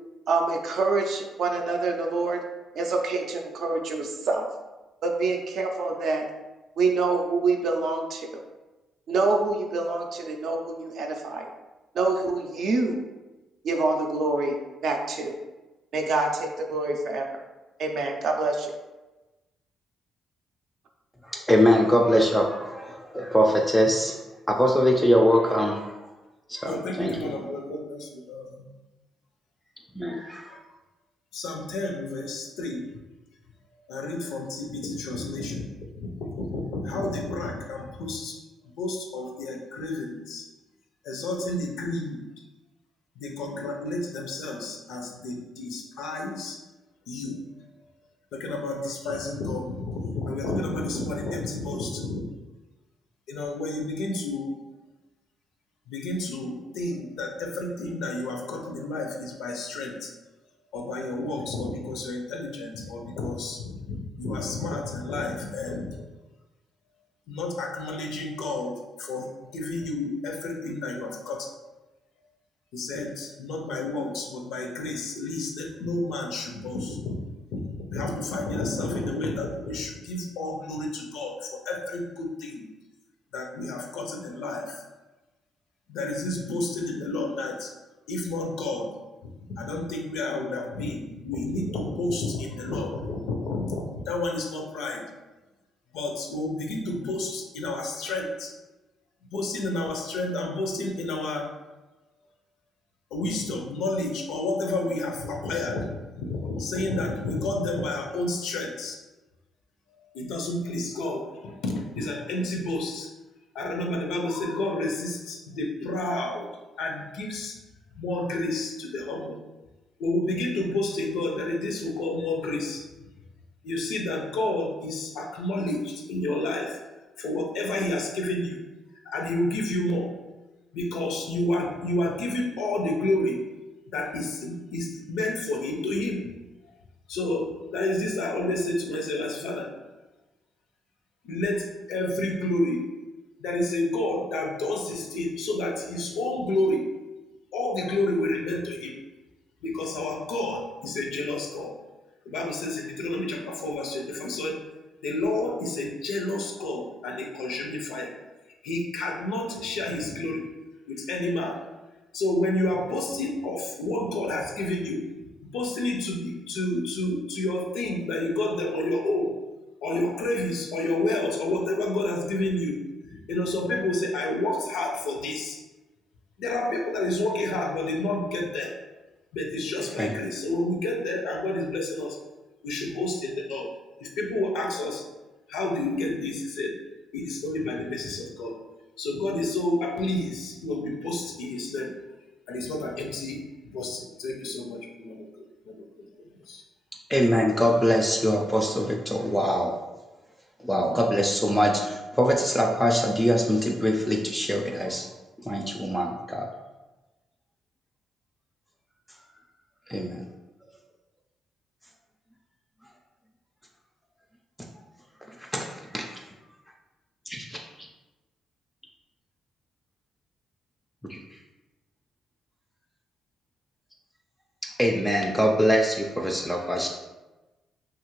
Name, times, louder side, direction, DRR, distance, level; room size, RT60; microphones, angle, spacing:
voice 1, 0.3-2.4 2.7-4.5 5.0-6.2 6.8-8.3 9.1-11.5 11.9-13.0 13.6-14.6 14.8-15.3 15.9-17.4 17.8-18.7, right 3 dB, 70° right, 3 dB, 0.4 m, -26 dB
voice 2, 21.3-24.2 24.5-25.9 26.5-27.3 30.0-30.5 180.0-180.1 197.1-199.7 200.6-205.0 205.4-206.5 209.9-210.2 215.4-215.7 215.9-216.1 224.8-226.9, equal, 5° left, 0 dB, 0.3 m, -23 dB
voice 3, 26.6-28.7 30.2-30.6 31.3-32.9 33.7-35.7 35.9-38.4 38.8-40.5 41.0-42.3 43.2-46.6 47.1-47.7 48.3-52.2 53.3-54.5 55.9-60.1 60.7-66.0 67.3-71.7 72.7-77.2 77.5-82.6 83.3-84.8 85.9-87.7 88.1-88.9 89.2-95.2 95.9-98.5 99.3-101.5 103.1-109.0 109.9-113.1 113.5-116.5 116.8-117.6 117.9-119.4 120.0-122.8 123.6-126.8 127.2-128.6 129.1-130.1 130.7-133.4 133.9-136.3 137.1-139.7 141.2-142.8 143.4-146.9 147.5-148.9 149.6-151.7 152.3-154.6 155.0-158.1 158.6-160.5 160.9-161.6 162.1-165.0 165.5-169.3 169.8-172.8 173.1-175.6 176.4-178.7 179.3-182.2 182.6-183.7 184.0-185.0 185.5-186.8 187.1-188.6 189.0-191.9 192.5-196.1 196.3-196.6, left 2 dB, 85° left, 2 dB, 0.5 m, -30 dB
2.7 x 2.4 x 3.0 m, 1.1 s
cardioid pair, 90°, 0 cm